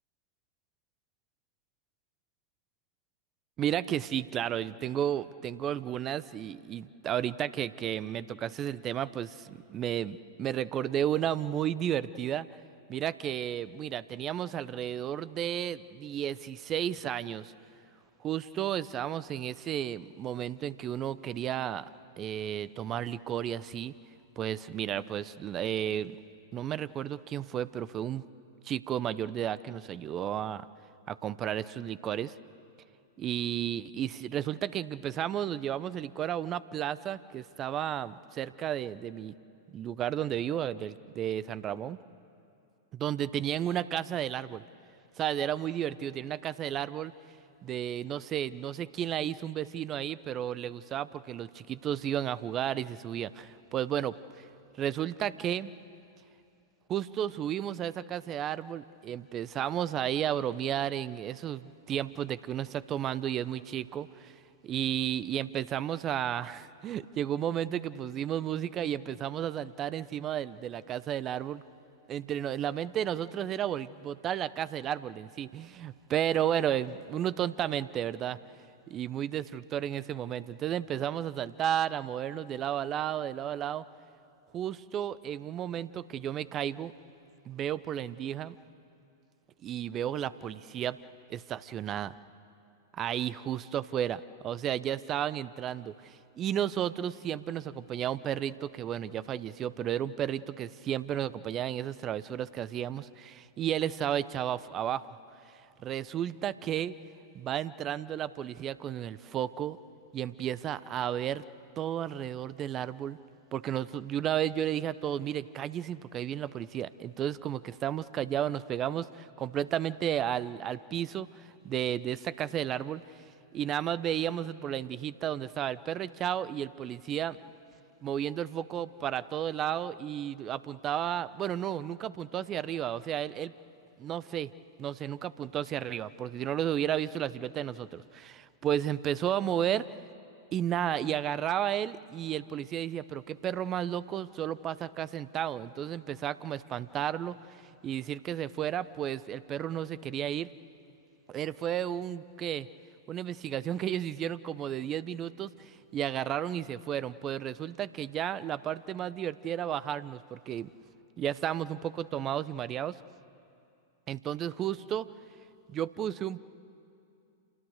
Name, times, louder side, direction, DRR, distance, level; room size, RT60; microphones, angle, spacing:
voice 1, 3.6-12.5 12.9-17.5 18.2-21.8 22.2-23.9 24.4-26.2 26.5-28.2 28.6-30.6 31.1-32.3 33.2-39.3 39.7-42.0 42.9-44.6 45.2-47.1 47.6-54.5 54.8-55.7 56.9-64.3 64.6-71.6 72.1-78.4 78.9-83.8 84.5-86.9 87.5-88.5 89.6-91.0 91.3-92.1 92.9-105.1 105.8-107.0 107.3-109.8 110.1-111.4 111.8-113.2 113.5-123.0 123.5-127.4 128.0-133.5 134.0-134.5 134.8-139.9 140.5-147.4 147.8-150.5 151.3-152.7 153.1-160.7 161.2-163.0 164.1-165.1 165.7-166.4, right 10 dB, 30° right, 17 dB, 0.9 m, -33 dB
30.0 x 28.0 x 6.6 m, 2.6 s
figure-of-eight pair, 100°, 0 cm